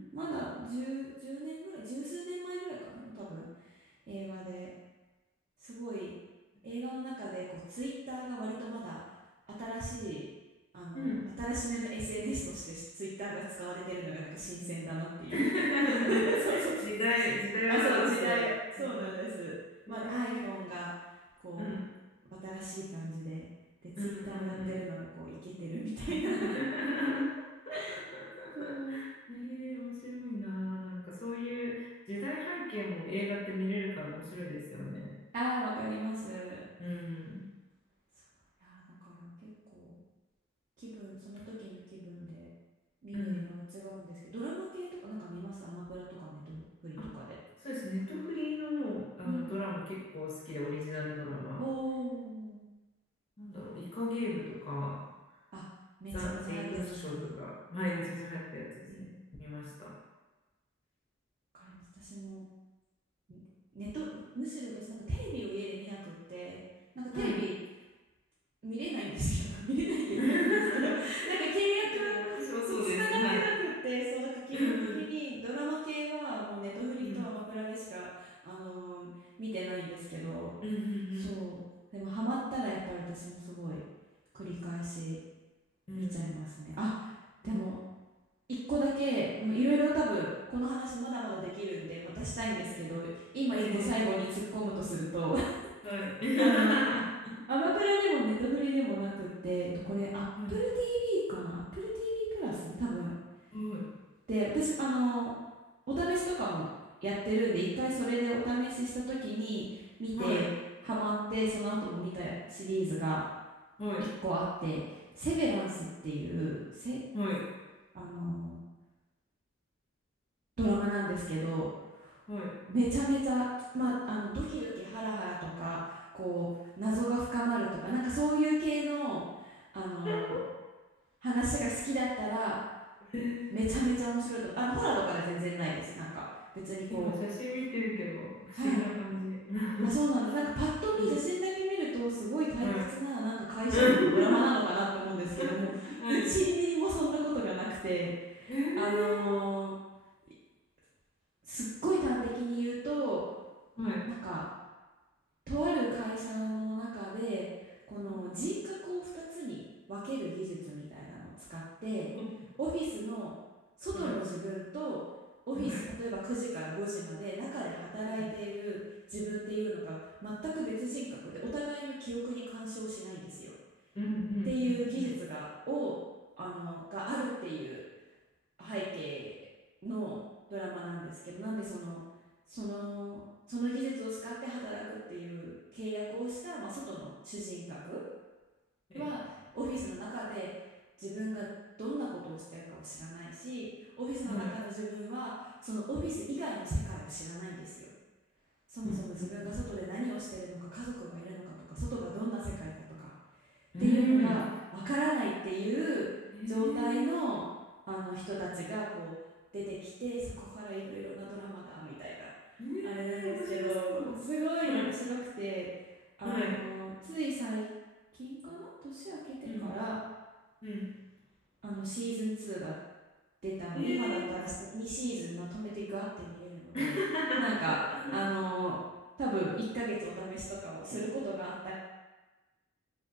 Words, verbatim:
まだじゅう、じゅうねんぐらい、十数年前ぐらいかな、多分。映画で、すごい、映画の中でこうツイッターが割とまだ新しい、あの、うん、新しめの エスエヌエス としてツイッターが使われてるのがなんか新鮮だなっていう。そうそう時代、時代はそう時代。そうなんです。まあ、iPhone がこう、うん、新しい感じで、で、ツイッターやってるのがこう、いけてるみたいな。えー、面白いな。なんかそういう時代背景も映画って見れるから面白いですよね。ああ、わかります。うん。そういや、だから結構、気分、その時の気分で見る映画は違うんですけど、ドラマ系とかなんか見ます？アマプラとかネットフリとかで。そうです。ネットフリの、あのドラマ結構好きで、オリジナルドラマ。おー。なんだろう、イカゲームとか、あ、めちゃザ・めちゃレイクスショーとか、前めちゃくちゃ流行ったやつですね。見ました。わかります。私も、ネット、むしろです。なんかテレビを家で見なくって、なんかテレビ見れないんですよ。見れないって言うんですけど、なんか契約がそうですね。繋がってなくって、そう、なんか基本的にドラマ系はもうネットフリとアマプラでしか、あのー、見てないんですけど、うんうんうん、そう。でもハマったらやっぱり私もすごい繰り返し見ちゃいますね。うん、あ、でも、一個だけ、いろいろ多分、この話まだまだできるんで、またしたいんですけど、今一個最後に突っ込むとすると、はい、アマプラでもネットフリでもなくって、これ、Apple ティーブイ かな ?Apple ティーブイ プラス多分。うん、で、私、あの、お試しとかもやってるんで、一回それでお試ししたときに見て、はい、ハマって、その後も見たシリーズが一個あって、セベランスっていう、せはいあのドラマなんですけど、はい、めちゃめちゃ、まあ、あのドキドキハラハラとかこう謎が深まるとかなんかそういう系の、あの話が好きだったらめちゃめちゃ面白いと。あのホラーとかで全然ないです。なんか別にこう写真見てるけど不思議な感じ、はい、そうなんです。なんかパッと見写真だけ見るとすごい退屈な、なんか会社のドラマなのかなと思うんですけども、はい、いちミリもそんなことがなくて、あのー、すっごい端的に言うと、はい、なんかとある会社の中でこの人格をふたつに分ける技術みたいなのを使って、うん、オフィスの外の自分とオフィス、例えばくじからごじまで中で働いている自分っていうのが全く別人格でお互いの記憶に干渉しないんですよ、うんうん、っていう技術がをあのがあるっていう背景のドラマなんですけど、なんでそのそのその技術を使って働くっていう契約をした、まあ、外の主人格はオフィスの中で自分がどんなことをしてるかを知らないし、オフィスの中の自分はそのオフィス以外の世界を知らないんですよ。そもそも自分が外で何をしているのか、家族がいるのかとか、外がどんな世界かとかっていうのがわからないっていう状態の、あの人たちがこう出てきて、そこからいろいろなドラマがみたいな、あれなんですけど、すごい面白くて、あの、つい最近かな、年明けてから、うん、あのシーズンツーが出たので、今だったらにシーズンまとめてガーって見れるので、なんか、あの多分いっかげつお試しとかをすることがあった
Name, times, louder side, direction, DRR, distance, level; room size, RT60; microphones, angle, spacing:
voice 1, 0.1-3.5 4.1-4.7 5.6-6.1 6.6-9.0 9.5-10.2 10.7-15.7 16.1-16.8 17.1-17.4 17.7-18.5 18.8-19.6 19.9-20.9 21.4-21.7 22.4-23.4 23.8-26.4 27.7-28.0 28.6-29.0 35.3-36.7 38.6-40.0 40.8-42.5 43.0-47.4 49.2-49.5 51.6-52.6 55.5-55.6 56.0-57.3 58.9-59.1 61.6-62.4 63.3-63.4 63.7-66.6 67.0-67.5 68.6-72.5 72.8-79.1 79.4-80.5 81.2-81.6 81.9-83.8 84.3-85.2 85.9-87.1 87.4-87.8 88.5-95.6 96.4-96.8 97.5-103.1 104.3-105.3 105.9-106.6 107.0-110.5 110.8-113.2 114.2-117.0 117.9-118.6 120.6-122.2 122.6-123.5 123.7-126.5 126.8-130.4 131.2-132.6 133.5-137.1 138.5-138.8 139.8-145.7 146.1-149.7 151.5-153.2 154.1-154.5 155.5-159.6 159.9-162.1 162.6-163.3 163.8-165.0 165.5-168.8 169.1-173.5 174.4-175.9 176.4-177.8 178.6-179.3 179.8-180.2 180.5-182.0 182.5-183.2 183.5-188.0 188.9-190.5 191.0-191.5 191.8-193.7 194.0-197.9 198.7-202.7 203.0-203.1 203.8-204.4 204.7-206.1 206.5-207.4 207.9-209.1 209.5-212.3 212.8-215.7 216.2-217.6 218.2-220.0 221.6-222.7 223.4-227.0 227.4-228.8 229.2-231.7, right 1 dB, 40° right, -7 dB, 0.4 m, -35 dB
voice 2, 10.9-11.3 15.3-18.5 18.8-19.1 19.9-20.4 21.6-21.9 24.0-24.8 26.2-35.1 36.8-37.5 43.1-43.5 47.0-47.1 47.6-51.6 53.4-55.0 56.1-59.1 59.4-59.9 67.1-67.4 70.2-73.5 74.5-75.1 77.0-77.2 80.6-81.4 85.9-86.2 87.4-87.6 93.5-94.0 95.8-97.4 100.4-100.5 103.5-103.9 110.2-110.5 113.8-114.1 117.1-117.4 122.3-122.5 130.0-130.5 133.1-133.6 136.9-140.0 141.0-141.1 142.6-142.9 143.7-144.4 145.4-146.3 148.5-149.3 153.8-154.0 162.1-162.3 163.9-164.1 165.5-165.8 168.0-168.3 173.9-175.1 188.9-189.1 194.3-194.5 198.8-199.5 203.7-204.4 206.4-207.1 212.6-214.3 214.6-214.9 216.2-216.6 219.5-219.7 220.6-220.9 223.7-224.3 226.7-228.2, left 1 dB, 30° left, -4 dB, 0.5 m, -34 dB
2.6 x 2.2 x 2.3 m, 1.2 s
head